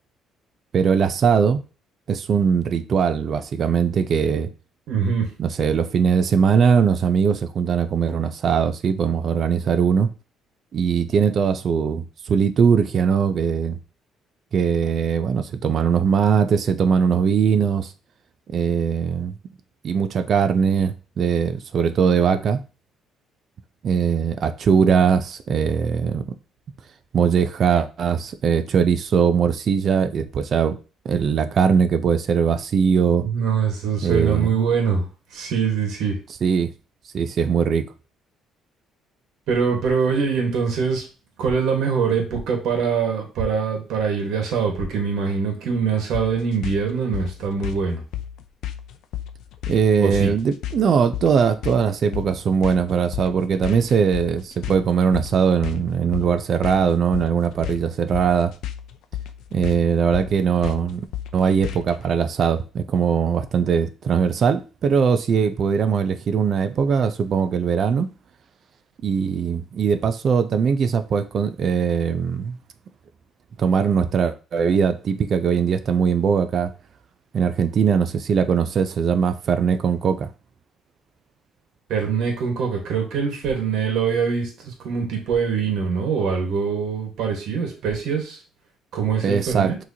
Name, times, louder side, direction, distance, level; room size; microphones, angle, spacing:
voice 1, 0.7-1.6 2.1-4.5 5.4-10.1 10.7-13.8 14.5-17.9 18.5-19.3 19.8-22.6 23.8-26.2 27.1-30.8 31.0-33.2 34.0-34.6 36.4-36.7 37.1-37.9 49.7-58.5 59.5-61.1 61.3-68.1 69.0-72.6 73.6-76.7 77.3-80.3 89.2-89.7, right 6 dB, 40° right, 0.4 m, -20 dB
voice 2, 4.9-5.3 22.3-22.4 33.2-35.1 35.3-36.1 39.5-41.0 41.4-48.0 50.0-50.3 81.9-88.4 88.9-89.8, right 6 dB, 70° right, 1.3 m, -23 dB
sound 1, 46.1-62.0, left 11 dB, 70° left, 0.4 m, -33 dB
6.2 x 3.0 x 2.8 m
cardioid pair, 160°, 0 cm